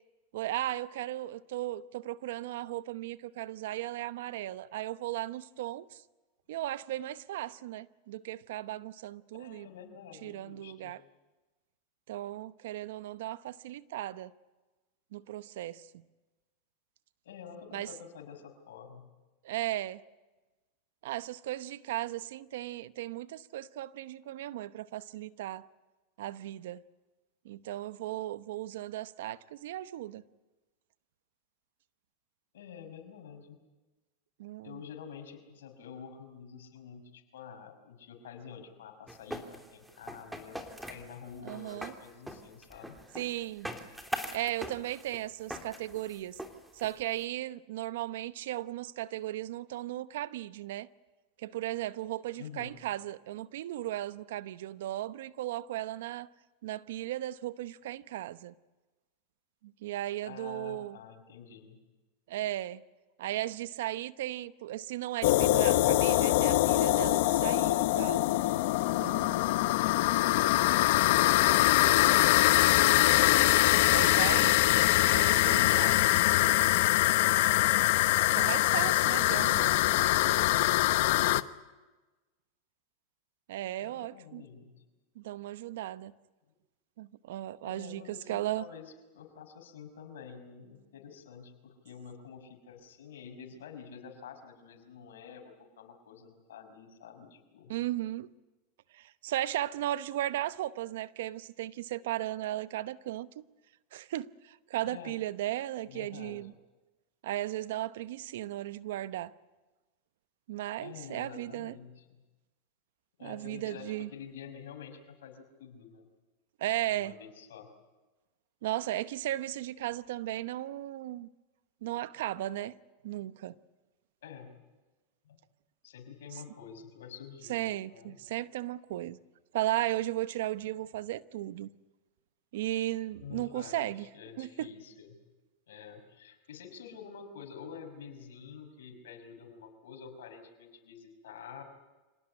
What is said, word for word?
Ah, eu quero, eu tô, tô procurando a roupa minha que eu quero usar e ela é amarela. Aí eu vou lá nos tons e eu acho bem mais fácil, né? Do que ficar bagunçando tudo e É verdade, tirando do justo. lugar. Então, querendo ou não, dá uma facilitada no processo. É, eu nunca parei pra Mas, pensar dessa forma. é. Ah, essas coisas de casa, assim, tem, tem muitas coisas que eu aprendi com a minha mãe para facilitar a vida. Então, eu vou, vou usando as táticas e ajuda. É, é verdade. Eu Hum, geralmente, por exemplo, eu organizo assim muito, tipo, ah, de ocasião, tipo, ah, tá saindo pra ir em casa, pra ir na rua, Aham. coisas assim, sabe? Sim. É, eu também tenho essas categorias. Só que aí, normalmente, algumas categorias não estão no cabide, né? Que é, por exemplo, roupa de ficar em Uhum. casa. Eu não penduro elas no cabide, eu dobro e coloco ela na, na pilha das roupas de ficar em casa. E aí a Ah, do. tá, entendi. É. Aí as de sair tem. Se não é de pendurar no cabide, aí tem a pilha dela de sair e tal. Pode falar? Fica mais fácil, né, de arrumar. É, é ótimo. Exatamente. Dá uma ajudada. Ó, as É, não, dicas que pior que ela. talvez eu faço assim também. Interessante, porque o meu como fica assim, aí às vezes varia. Às vezes é fácil, mas às vezes não é. Eu vou comprar uma coisa, não tá ali, sabe? Tipo, Uhum. Só é chato na hora de guardar as roupas, né? Porque aí você tem que ir separando ela em cada canto, cada é, pilha dela, que é de. verdade. Aí às vezes dá uma preguicinha na hora de guardar. Mas É, é a vida, né? exatamente. A É, mas vida já tipo de. aquele dia realmente pra fazer tudo, né? De uma É. vez só. Nossa, é que serviço de casa também não. Não acaba, né? Nunca. É, sempre tem uma coisa que vai surgindo, Sempre. então. Sempre tem uma coisa. Falar, ah, hoje eu vou tirar o dia, eu vou fazer tudo. E não Hum, ah, é, consegue. é difícil. É, porque sempre surge alguma coisa, ou é vizinho que pede ajuda em alguma coisa, ou parente que vem te visitar.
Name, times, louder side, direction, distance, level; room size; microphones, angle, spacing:
voice 1, 0.3-6.0 6.5-9.7 10.2-11.0 12.1-14.3 15.1-15.9 17.7-17.9 19.4-20.0 21.0-25.6 26.2-26.8 27.4-30.2 34.4-34.8 41.4-41.9 43.1-43.7 44.3-46.4 46.7-50.9 51.4-56.3 56.6-58.5 59.6-61.0 62.3-62.8 63.2-68.3 69.0-69.3 73.9-76.1 78.3-79.7 83.5-84.4 85.2-86.1 87.0-88.7 97.7-98.3 98.9-103.3 103.9-106.5 107.2-109.3 110.5-111.7 113.2-114.1 116.6-117.1 118.6-121.3 121.8-122.7 123.0-123.5 127.5-129.2 129.5-131.7 132.5-134.1 134.4-134.7, right 14 dB, 75° right, 0.9 m, -36 dB
voice 2, 9.3-11.0 17.2-19.1 32.5-33.6 34.6-40.6 40.9-43.0 52.4-52.8 60.2-61.8 70.2-71.4 78.8-80.9 83.8-84.8 86.5-86.6 87.6-97.7 104.8-105.1 105.9-106.5 110.8-112.2 113.2-116.1 116.9-117.7 124.2-124.6 125.2-125.4 125.8-128.2 133.2-135.2 135.7-141.6, left 7 dB, 85° left, 5.4 m, -48 dB
sound 1, 39.1-47.2, equal, 5° right, 3.1 m, -42 dB
sound 2, 65.2-81.4, left 17 dB, 65° left, 0.9 m, -24 dB
26.0 x 18.5 x 9.8 m
hypercardioid pair, 115°, 0 cm